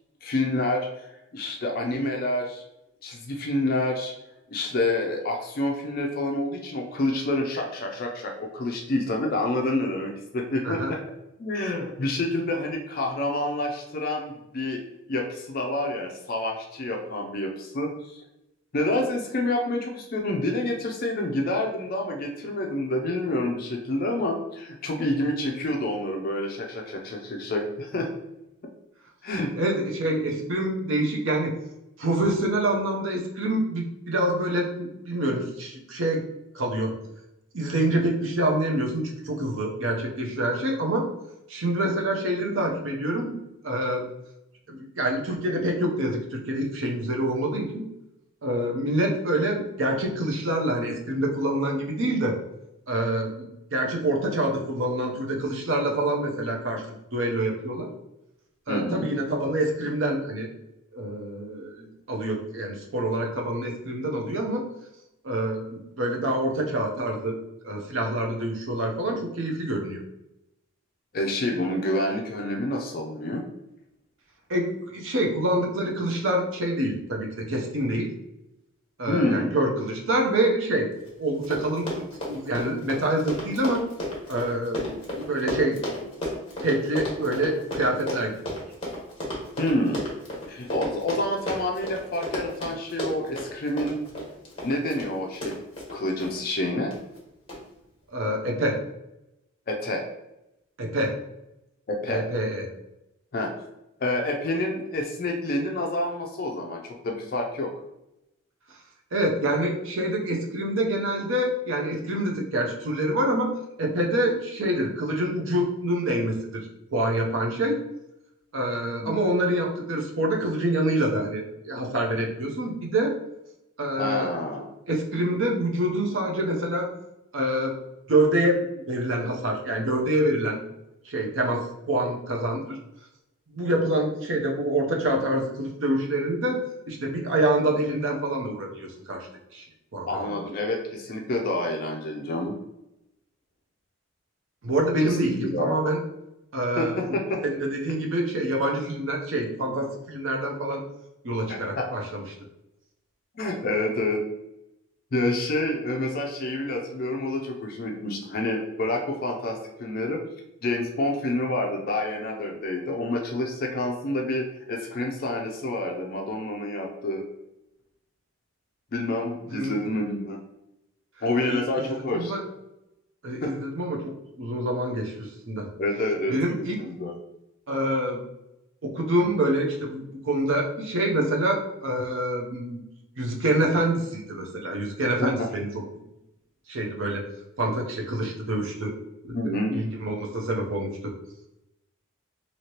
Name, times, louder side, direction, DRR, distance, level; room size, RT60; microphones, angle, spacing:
voice 1, 0.2-2.6 3.0-4.1 4.5-11.0 11.4-14.8 15.1-18.2 18.7-28.1 29.2-29.5 58.7-59.1 71.1-73.4 79.1-79.5 89.6-90.1 90.5-94.0 94.6-95.6 95.9-96.9 99.7-100.0 101.9-102.2 103.3-103.5 104.0-107.7 119.0-119.1 124.0-124.7 140.1-142.6 145.0-145.7 146.8-147.4 151.5-151.9 153.4-154.2 155.1-160.2 160.6-167.2 168.9-170.4 171.2-172.5 173.4-173.5 175.8-177.1 185.2-185.5 189.3-189.7, left 1 dB, 45° left, 1 dB, 0.4 m, -28 dB
voice 2, 29.6-31.5 32.0-36.2 36.5-36.9 37.5-41.1 41.5-43.4 43.6-44.0 44.7-47.8 48.4-52.4 52.9-56.8 57.1-57.9 58.7-60.5 60.9-64.6 65.2-67.4 67.6-70.0 74.5-78.1 79.0-80.9 81.2-83.8 84.3-86.1 86.6-88.6 98.1-98.8 100.8-101.2 102.1-102.6 109.1-113.5 113.8-116.7 116.9-117.8 118.5-123.1 123.8-124.3 124.9-126.9 127.3-127.7 128.1-130.6 131.0-132.8 133.5-139.3 139.5-139.7 139.9-140.3 144.6-146.0 146.5-150.8 151.2-152.2 169.5-169.7 171.4-172.4 173.2-174.0 174.4-175.7 176.3-176.8 177.7-178.2 178.8-182.8 183.2-185.8 186.7-187.2 187.6-188.9 189.2-191.1, right 1 dB, 70° right, 1 dB, 0.6 m, -26 dB
Run, 81.1-81.2 81.3-96.3 96.9-97.2 97.5-97.6, left 1 dB, 25° left, 1.3 m, -33 dB
3.1 x 2.7 x 2.9 m, 0.88 s
head